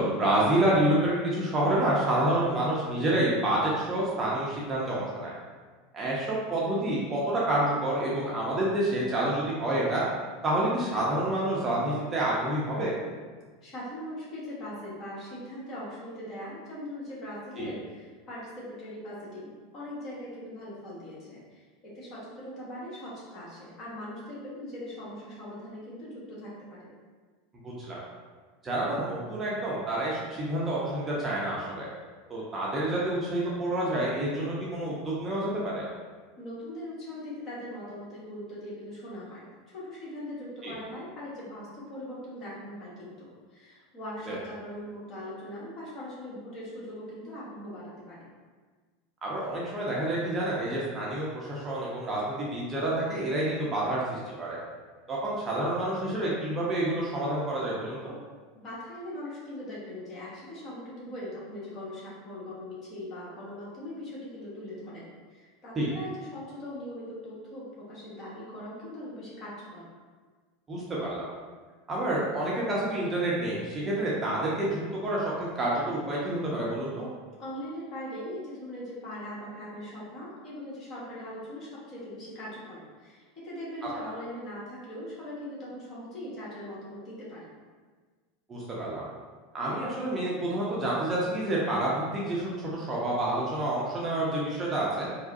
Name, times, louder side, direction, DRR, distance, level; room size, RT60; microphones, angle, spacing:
voice 1, 0.0-5.3 5.9-10.0 10.4-12.9 17.6-17.7 27.6-28.0 28.6-31.9 32.3-35.9 40.6-40.7 44.3-44.4 49.2-54.6 55.1-58.2 65.7-65.9 70.7-71.3 71.9-77.1 88.5-89.0 89.5-95.1, right 1 dB, 20° right, -6 dB, 0.8 m, -28 dB
voice 2, 13.6-26.9 36.3-39.5 39.7-48.3 58.5-69.8 77.4-87.5, left 1 dB, 35° left, -7 dB, 1.4 m, -40 dB
4.5 x 2.1 x 2.6 m, 1.4 s
figure-of-eight pair, 80°, 0 cm